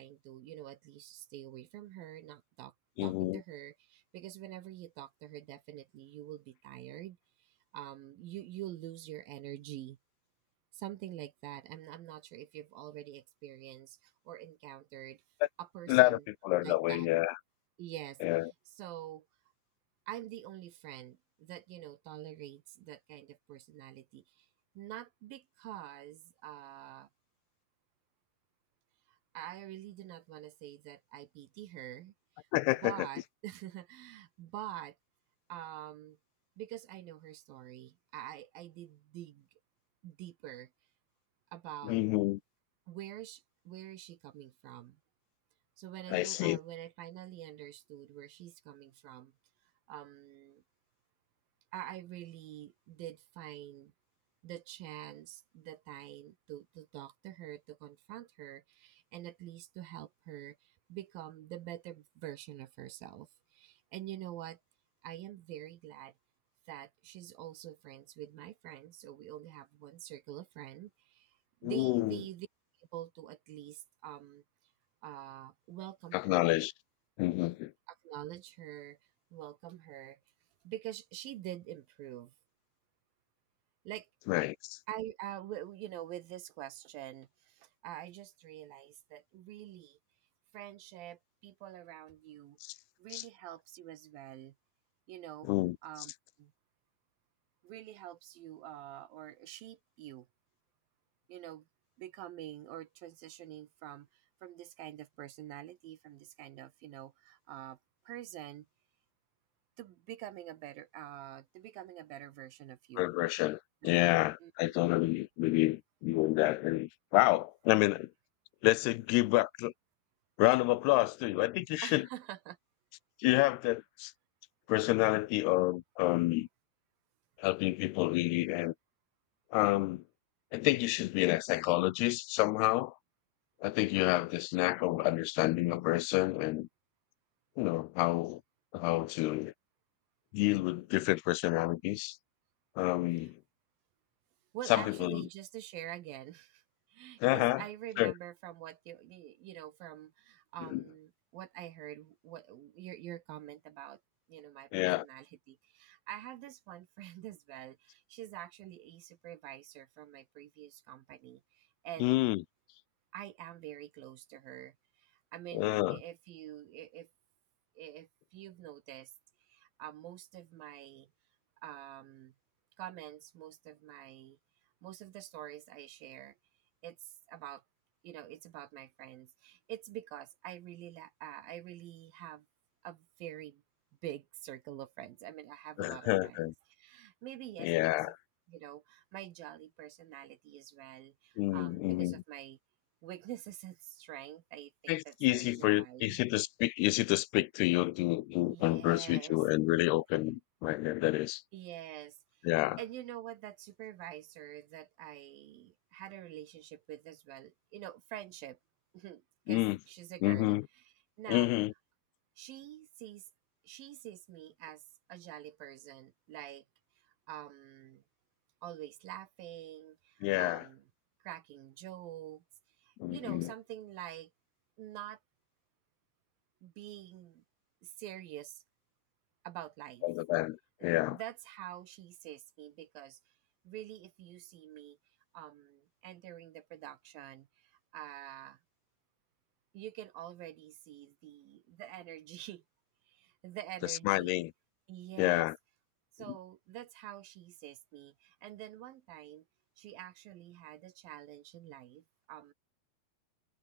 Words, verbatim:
trying to, you know, at least stay away from her, not talk talking to Mhm. her, because whenever you talk to her, definitely you will be tired. Um, you you'll lose your energy, something like that. I'm I'm not sure if you've already experienced or encountered a A lot of person people are that like way, that. yeah. Yes. Yeah. So I'm the only friend that, you know, tolerates that kind of personality. Not because uh I really do not want to say that I pity her, but but um because I know her story. I I did dig deeper about Mhm. where sh- where is she coming from. So when I I know uh, see. when I finally understood where she's coming from, um I, I really did find the chance, the time to, to talk to her, to confront her, and at least to help her become the better version of herself. And you know what? I am very glad that she's also friends with my friends. So we only have one circle of friends. They Mm. they they were able to at least um uh welcome her, Acknowledge. Mhm. acknowledge her, welcome her, because she did improve. Like Nice. I, uh, w- w- you know, with this question, uh, I just realized that really, friendship, people around you, really helps you as well. You know, Mm. um, really helps you, uh, or shape you. You know, becoming or transitioning from from this kind of personality, from this kind of, you know, uh, person to becoming a better, uh, to becoming a better version of you. Progression. Yeah, Mm. I totally believe you in that. And wow. I mean, let's say give a round of applause to you. I think you should you have that personality of um helping people really, and um I think you should be a psychologist somehow. I think you have this knack of understanding a person and you know how how to deal with different personalities. Um Well, some people. actually, just to share again, because Uh-huh. I Sure. remember from what you y- you know from um what I heard, what your your comment about, you know, my Yeah. personality. I have this one friend as well. She's actually a supervisor from my previous company, and Mm. I am very close to her. I mean, Uh, i- if you i- if if you've noticed, uh, most of my um, comments, most of my most of the stories I share, it's about, you know, it's about my friends. It's because I really la- uh, I really have a very big circle of friends. I mean, I have a lot of friends. Maybe yes, yeah. because of, you know, my jolly personality as well. Mm, Um, because of mhm. my weaknesses and strength, I think It's that's the easy for reason you, why. easy to speak, easy to speak to you, to, to converse with you, Yes, and really open minded. That is, yes. yeah. And you know what? That supervisor that I had a relationship with as well, you know, friendship, because Mm, she's a girl. mm-hmm, Now, mm-hmm. she sees she sees me as a jolly person, like um always laughing, Yeah. um cracking jokes, you know, Mm-hmm. something like not being serious about All the life. time. Yeah. That's how she sees me, because really, if you see me um entering the production, uh you can already see the the energy, the The energy. smiling. Yeah. Yes. So that's how she sees me. And then one time she actually had a challenge in life. Um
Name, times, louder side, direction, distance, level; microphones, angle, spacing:
voice 1, 0.0-2.7 3.0-10.0 10.7-15.2 15.6-16.2 16.6-17.1 17.8-18.2 18.8-19.3 20.1-24.5 24.8-27.1 29.1-35.0 35.5-36.2 36.6-39.5 40.0-40.7 41.5-42.0 42.9-45.0 45.8-49.3 49.9-50.6 51.7-53.9 54.4-64.6 65.0-66.1 66.7-72.5 72.8-74.4 75.0-76.5 77.9-79.0 79.3-80.2 80.6-82.3 83.9-84.1 84.9-90.0 90.5-92.6 93.0-94.5 95.1-95.5 95.8-96.1 96.4-96.5 97.6-100.3 101.3-101.6 102.0-107.8 108.1-108.7 109.8-113.1 113.8-114.1 114.4-114.5 121.8-122.6 143.1-143.3 144.5-146.6 146.9-154.0 154.3-162.3 163.1-167.1 167.8-169.1 169.5-171.1 171.6-172.3 172.8-174.4 174.8-176.4 176.8-177.6 178.0-182.5 182.8-183.6 184.0-186.5 186.8-188.0 188.5-192.6 193.0-196.2 198.5-199.4 201.5-202.5 202.8-208.6 208.9-210.6 211.2-211.5 212.4-213.3 213.6-214.8 215.1-216.6 217.3-218.0 218.6-220.8 221.2-222.4 222.8-224.3 224.8-225.2 226.6-227.4 227.8-228.6 229.4-230.1 231.1-233.2 233.6-235.0 235.3-238.6 239.7-242.6 243.1-244.4 244.9-245.5 246.2-249.4 249.8-252.5, right 14 dB, 70° right, 2.7 m, -46 dB
voice 2, 3.0-3.4 15.9-17.4 18.2-18.5 32.5-33.1 41.8-42.4 46.1-46.6 71.6-72.2 76.1-76.7 77.2-77.7 84.3-84.8 92.6-92.7 93.1-93.2 95.4-95.8 113.0-118.1 118.6-119.7 120.4-122.1 123.2-124.1 124.7-126.5 127.4-128.7 129.5-130.0 130.5-133.0 133.6-136.7 137.6-138.4 138.7-139.5 140.3-142.2 142.8-143.4 144.7-145.2 147.2-147.6 148.0-148.1 150.7-150.8 154.7-155.1 162.0-162.4 165.5-166.0 185.8-186.5 187.6-188.2 191.4-192.2 194.9-201.4 202.4-202.8 209.5-209.8 210.2-210.6 211.3-211.7 220.2-220.6 223.0-223.5 230.0-231.2 243.9-244.5 245.2-245.6, left 19 dB, 90° left, 2.8 m, -29 dB
omnidirectional pair, 4.5 m